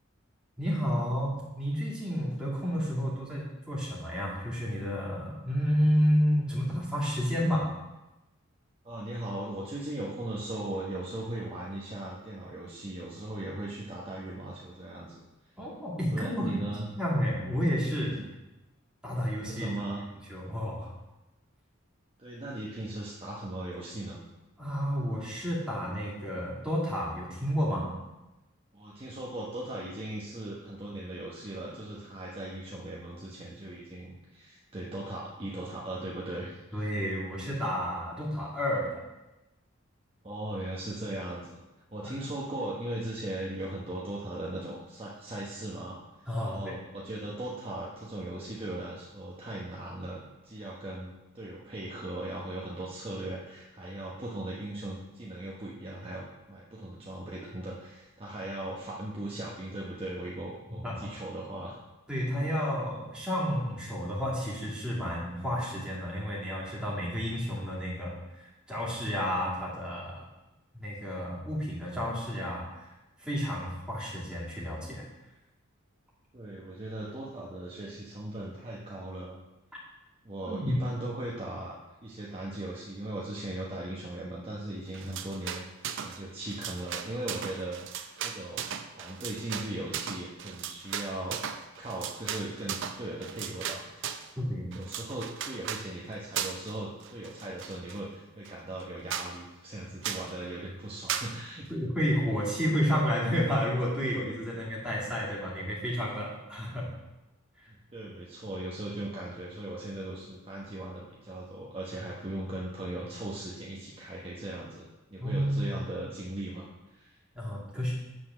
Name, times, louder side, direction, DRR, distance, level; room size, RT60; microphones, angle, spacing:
voice 1, 0.6-7.7 15.6-16.7 17.0-18.2 19.0-19.7 20.3-20.9 24.6-27.9 36.7-39.0 42.0-42.2 46.3-46.8 60.7-61.2 62.1-70.2 70.8-72.9 73.2-75.0 80.4-80.8 94.4-94.7 101.7-106.9 107.6-107.7 115.2-115.8 117.3-117.9, equal, 5° right, -7 dB, 2.3 m, -30 dB
voice 2, 8.8-15.1 15.4-15.5 16.1-16.9 18.2-18.3 19.5-20.1 22.2-24.2 28.7-36.9 40.2-41.6 41.9-46.0 46.4-61.8 76.3-79.4 80.2-81.8 82.0-85.6 85.9-88.6 89.0-91.4 91.8-94.1 94.7-101.7 104.5-104.6 107.7-117.2, right 1 dB, 25° right, -5 dB, 0.9 m, -38 dB
sound 1, 84.9-86.2 86.5-94.3 94.7-95.9 96.3-96.7 97.0-98.0 98.4-98.5 98.8-98.9 99.1-99.3 100.0-100.3 101.1-101.3, right 8 dB, 60° right, 0.5 m, -36 dB
7.8 x 4.3 x 6.2 m, 1.0 s
head